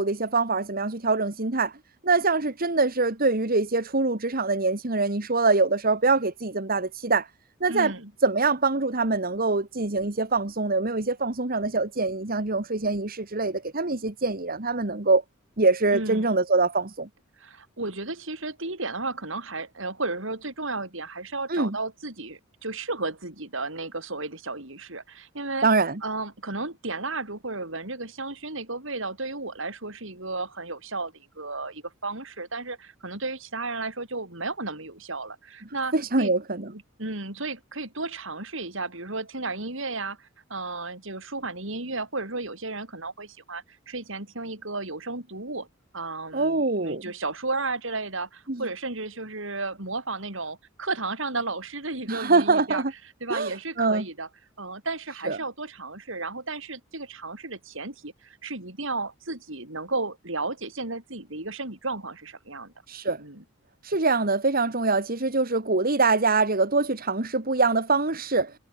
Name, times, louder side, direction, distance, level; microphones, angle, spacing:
voice 1, 0.0-1.8 2.0-7.3 7.6-7.9 8.2-15.2 15.6-17.1 21.5-21.8 25.6-26.0 35.9-36.7 46.3-47.0 48.5-48.6 52.1-52.9 53.3-54.0 55.3-55.4 62.9-63.2 63.8-68.6, right 3 dB, 45° right, 1.9 m, -24 dB
voice 2, 7.7-8.1 15.9-16.4 17.4-25.7 26.0-36.3 36.7-45.7 45.9-52.8 53.2-54.3 54.6-62.7 63.2-63.4, right 3 dB, 65° right, 6.0 m, -33 dB
head